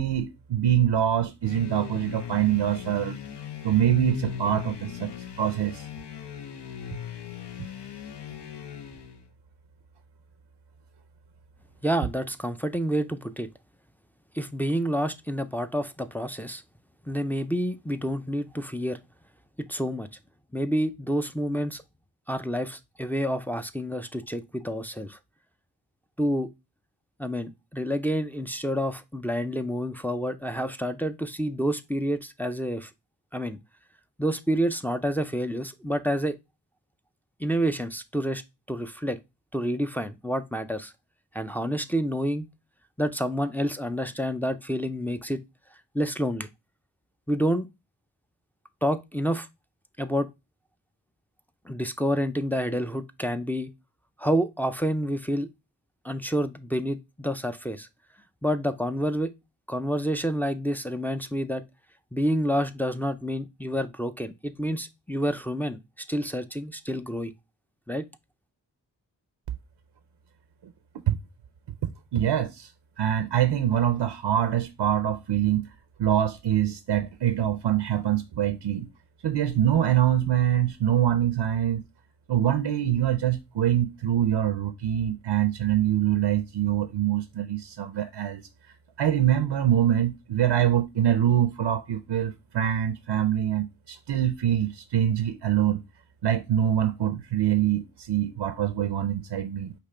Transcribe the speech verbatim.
Being lost isn't the opposite of finding yourself, so maybe it's a part of the success process. Yeah, that's comforting way to put it. If being lost in the part of the process, then maybe we don't need to fear it so much. Maybe those moments are life's a way of asking us to check with ourselves, to I mean relegate instead of blindly moving forward. I have started to see those periods as a I mean those periods not as a failures but as a innovations to rest, to reflect, to redefine what matters. And honestly, knowing that someone else understands that feeling makes it less lonely. We don't talk enough about discovering the adulthood can be how often we feel unsure beneath the surface. But the conver- conversation like this reminds me that being lost does not mean you are broken. It means you are human, still searching, still growing. Right? Yes, and I think one of the hardest part of feeling lost is that it often happens quietly. So there's no announcements, no warning signs. So one day you are just going through your routine and suddenly you realize you're emotionally somewhere else. I remember a moment where I was in a room full of people, friends, family, and still feel strangely alone, like no one could really see what was going on inside me.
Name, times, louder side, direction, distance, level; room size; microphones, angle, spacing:
voice 1, 0.0-3.2 3.6-5.9 71.1-71.2 72.1-72.7 73.0-75.7 76.0-78.9 79.2-81.8 82.3-88.4 89.0-95.8 96.2-99.7, right 11 dB, 85° right, 0.5 m, -24 dB
sound 1, 1.4-9.2, left 8 dB, 80° left, 0.7 m, -38 dB
voice 2, 11.8-13.5 14.3-16.6 17.1-19.0 19.7-20.1 20.5-21.8 22.3-25.2 26.2-26.5 27.2-32.9 33.3-33.6 34.2-36.4 37.4-38.4 38.7-39.2 39.5-40.9 41.3-42.5 43.0-45.4 45.9-46.5 47.3-47.7 48.8-49.5 50.0-50.3 51.6-53.7 54.2-55.5 56.0-57.9 58.4-59.3 59.7-61.6 62.1-65.8 66.1-67.3 67.9-68.0, equal, 5° left, 0.4 m, -28 dB
5.1 x 2.9 x 3.2 m
wide cardioid pair, 80°, 41 cm